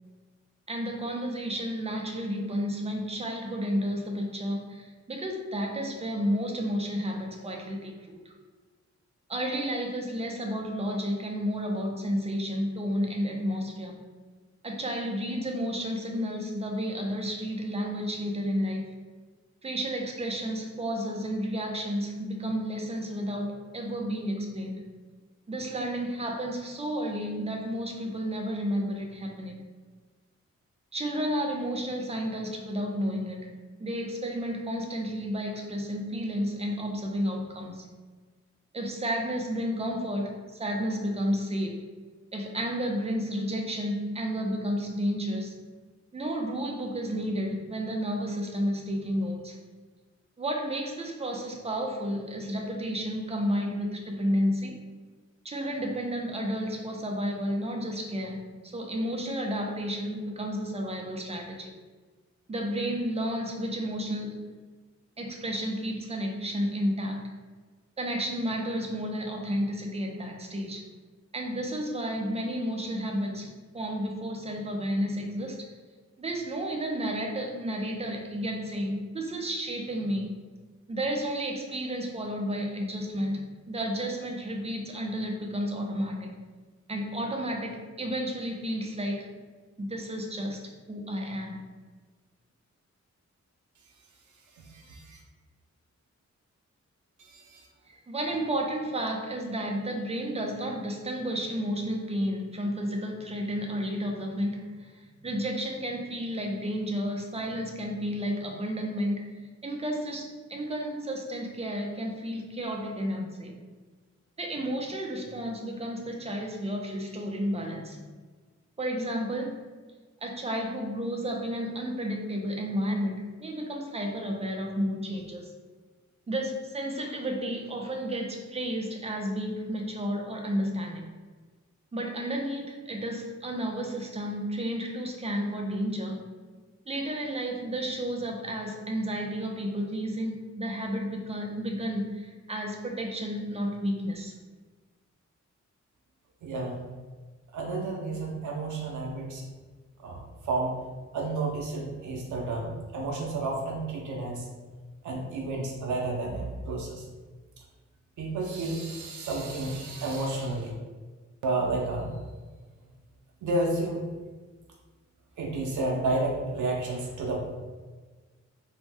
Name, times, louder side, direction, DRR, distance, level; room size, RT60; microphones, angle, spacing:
voice 1, 0.7-8.2 9.3-14.0 14.6-18.9 19.6-24.9 25.5-29.6 30.9-33.5 33.8-37.9 38.7-41.8 42.3-45.6 46.1-49.6 50.4-54.8 55.4-61.7 62.5-64.5 65.2-67.2 68.0-70.8 71.3-75.6 76.2-80.4 80.9-86.3 86.9-89.3 89.8-91.6 97.9-113.5 114.4-118.0 118.8-119.7 120.2-125.5 126.3-131.1 131.9-136.3 136.9-144.3, equal, 20° right, 1 dB, 0.4 m, -32 dB
voice 2, 94.6-95.2 97.2-97.7 146.4-146.8 147.5-149.4 150.0-150.8 151.1-154.5 155.0-157.0 158.2-160.7 161.4-162.2 163.4-164.0 165.4-167.5, right 2 dB, 85° right, 0 dB, 0.5 m, -31 dB
2.6 x 2.1 x 3.3 m, 1.4 s
wide cardioid pair, 115°, 29 cm